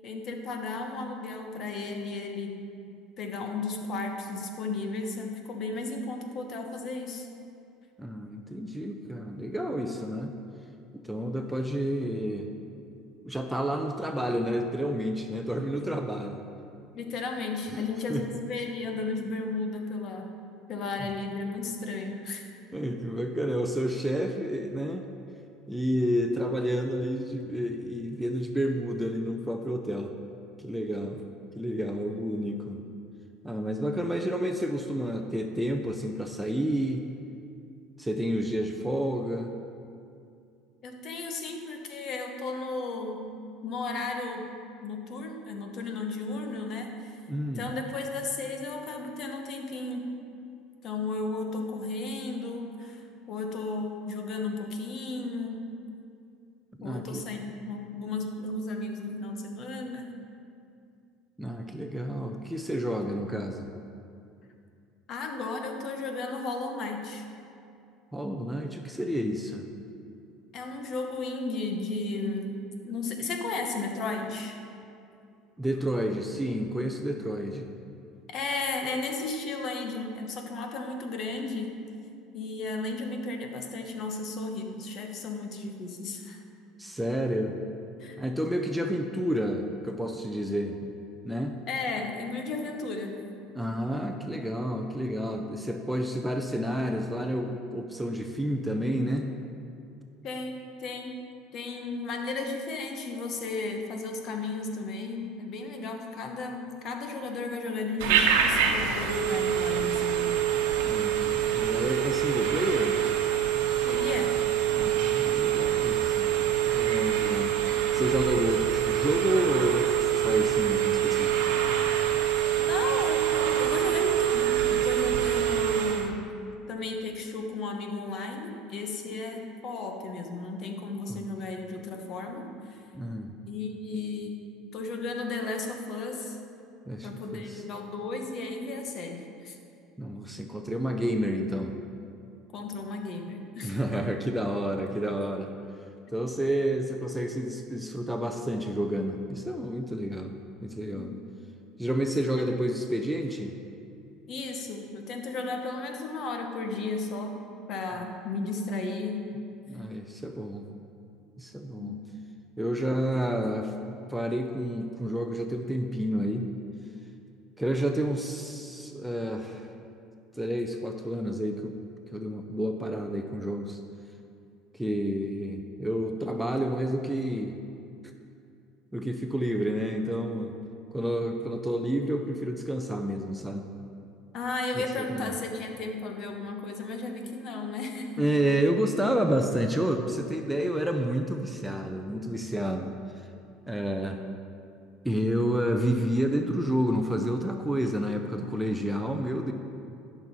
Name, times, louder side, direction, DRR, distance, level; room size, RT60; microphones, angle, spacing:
voice 1, 0.0-2.7 3.2-7.3 16.9-20.4 20.7-22.5 40.8-43.3 43.6-44.5 44.8-47.2 47.6-50.1 50.8-55.7 56.8-60.1 65.1-67.2 70.5-74.6 78.3-81.8 82.3-86.4 88.0-88.2 91.7-93.3 100.2-101.2 101.5-110.4 110.7-111.1 113.9-114.4 122.6-126.4 126.7-132.8 133.5-136.4 137.0-139.6 142.5-143.8 150.9-151.3 152.3-152.5 154.3-157.4 157.7-159.4 161.8-162.0 184.3-188.3, left 3 dB, 45° left, 4 dB, 1.0 m, -34 dB
voice 2, 8.0-10.4 11.0-12.5 13.2-16.4 17.7-18.2 21.0-21.1 22.7-25.1 25.7-30.1 30.6-31.2 31.6-32.8 33.4-37.1 38.0-39.5 47.3-47.7 56.8-57.3 61.4-63.7 68.1-69.7 75.6-77.7 86.8-87.5 88.2-90.8 91.2-91.6 93.5-99.3 110.8-113.0 114.8-121.5 131.1-131.2 132.9-133.3 136.9-137.6 140.0-141.7 143.6-145.5 146.1-150.3 150.6-151.1 151.8-153.6 159.7-160.7 161.4-161.9 162.6-163.7 164.1-166.5 167.6-169.7 170.4-171.7 172.1-173.8 174.7-177.6 178.9-180.6 180.9-183.7 184.8-184.9 185.1-185.3 188.2-192.9 193.7-194.2 195.0-199.5, equal, 5° right, 4 dB, 0.5 m, -30 dB
Telephone, 108.0-126.1, right 11 dB, 85° right, 0.9 m, -25 dB
10.5 x 6.1 x 4.2 m, 2.5 s
supercardioid pair, 120°, 0 cm